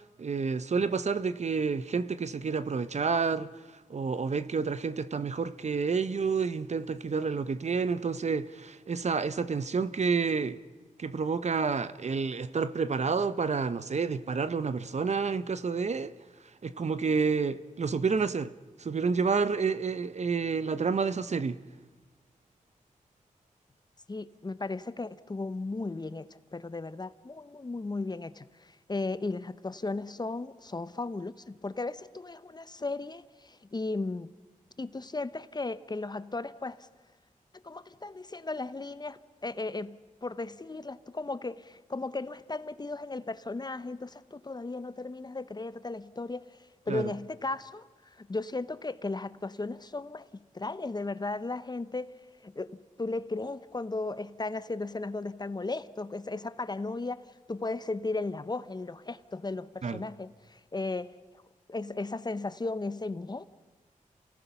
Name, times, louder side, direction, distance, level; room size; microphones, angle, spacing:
voice 1, 0.2-3.5 3.9-10.6 11.0-16.1 16.6-18.5 18.8-21.6 46.9-47.1 59.8-60.0, right 5 dB, 55° right, 0.7 m, -29 dB
voice 2, 24.1-26.3 26.5-34.3 34.8-36.9 37.6-46.6 46.9-61.1 61.7-63.5, left 3 dB, 30° left, 0.8 m, -36 dB
28.5 x 18.5 x 5.7 m
cardioid pair, 60°, 14 cm